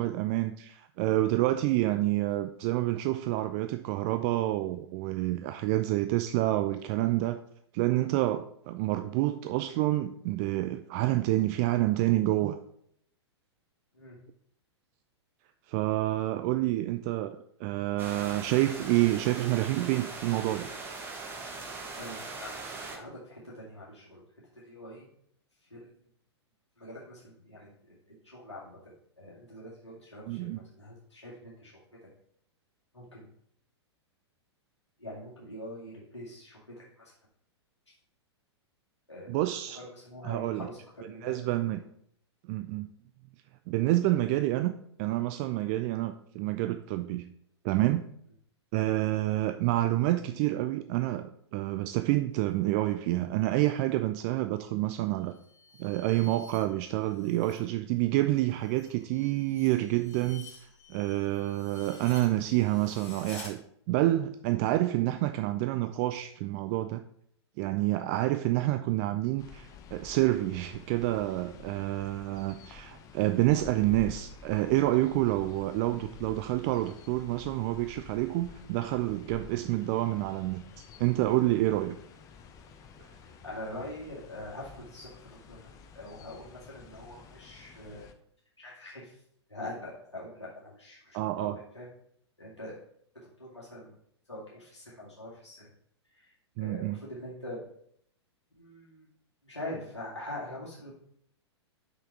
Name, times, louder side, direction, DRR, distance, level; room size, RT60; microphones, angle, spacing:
voice 1, 0.0-7.4 7.7-12.6 15.7-20.7 30.3-30.6 39.3-39.8 40.2-40.7 41.2-41.8 42.5-42.9 43.7-44.7 45.0-47.3 47.6-48.0 48.7-55.3 55.8-60.5 60.9-63.6 63.9-67.0 67.6-80.6 81.0-82.0 91.1-91.6 96.6-97.0, right 16 dB, 30° right, 9 dB, 0.3 m, -28 dB
sound 1, 18.0-23.0, right 3 dB, 15° right, 1.3 m, -41 dB
voice 2, 22.0-24.2 24.5-25.1 25.6-25.9 26.8-31.8 32.9-33.2 35.0-36.6 37.0-37.1 39.1-39.3 39.7-41.3 83.2-88.1 88.6-89.2 89.5-91.9 92.4-92.8 93.1-93.9 94.3-95.7 96.0-97.6 98.6-99.1 99.4-100.9, left 1 dB, 80° left, -6 dB, 2.2 m, -44 dB
sound 2, 55.2-57.7 58.0-63.5, left 4 dB, 40° left, 3.2 m, -51 dB
sound 3, 69.4-88.1, left 6 dB, 25° left, 0.7 m, -50 dB
5.9 x 5.8 x 4.8 m, 0.68 s
figure-of-eight pair, 105°, 14 cm